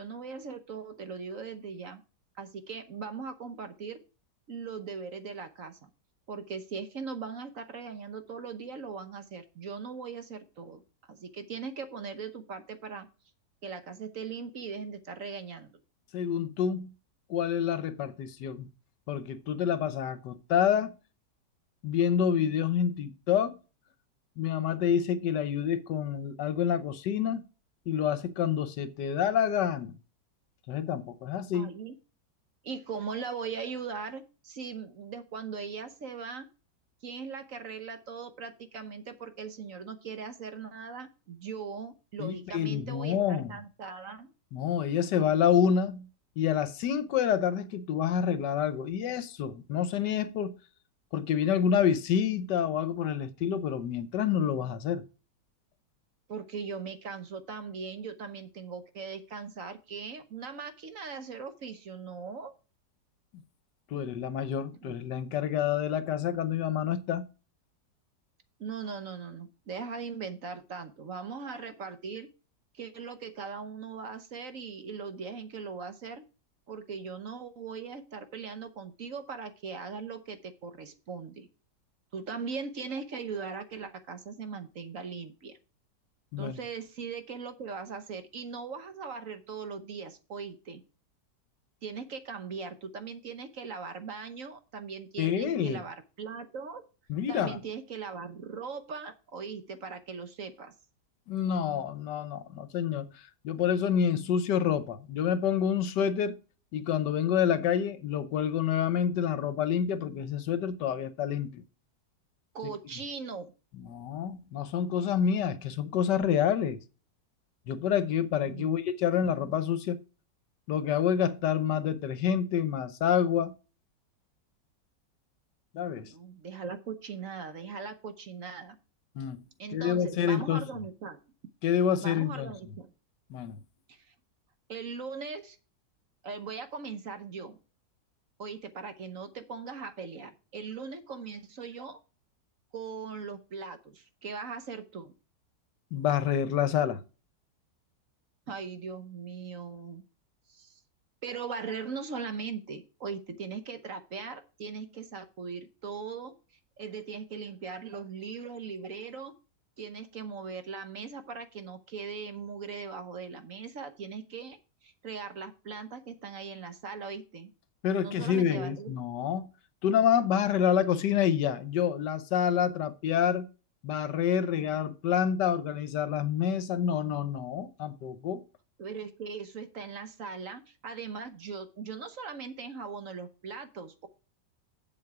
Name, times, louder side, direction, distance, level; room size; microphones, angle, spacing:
voice 1, 0.0-2.0 2.4-4.0 4.5-5.9 6.3-10.8 11.1-13.1 13.6-15.8 31.5-31.9 32.6-36.5 37.0-44.3 56.3-62.5 64.8-65.0 68.6-72.3 72.7-76.2 76.7-81.5 82.1-85.5 86.4-90.8 91.8-96.8 97.3-100.7 112.5-113.5 118.4-118.7 126.0-128.8 129.6-131.2 132.0-132.9 133.9-134.1 134.7-135.6 136.2-137.6 138.4-142.0 142.7-145.1 148.5-150.0 150.5-150.8 151.2-156.3 156.8-159.3 159.8-167.5 168.0-168.9 178.8-184.1, right 5 dB, 55° right, 1.2 m, -40 dB
voice 2, 16.1-16.9 17.3-18.7 19.1-20.9 21.8-23.6 24.4-27.4 27.9-29.9 30.7-31.7 42.2-43.6 44.5-46.1 46.4-50.6 51.1-55.0 63.9-67.3 86.3-86.6 95.2-95.8 97.1-97.6 101.3-103.1 103.4-106.3 106.7-111.6 113.8-116.8 117.7-120.0 120.7-123.5 125.7-126.1 129.2-129.4 129.7-130.6 131.6-132.5 133.3-133.6 145.9-147.0 167.8-169.5 169.8-173.5 173.8-178.4, left 8 dB, 75° left, 1.4 m, -28 dB
7.7 x 7.4 x 4.7 m
omnidirectional pair, 1.9 m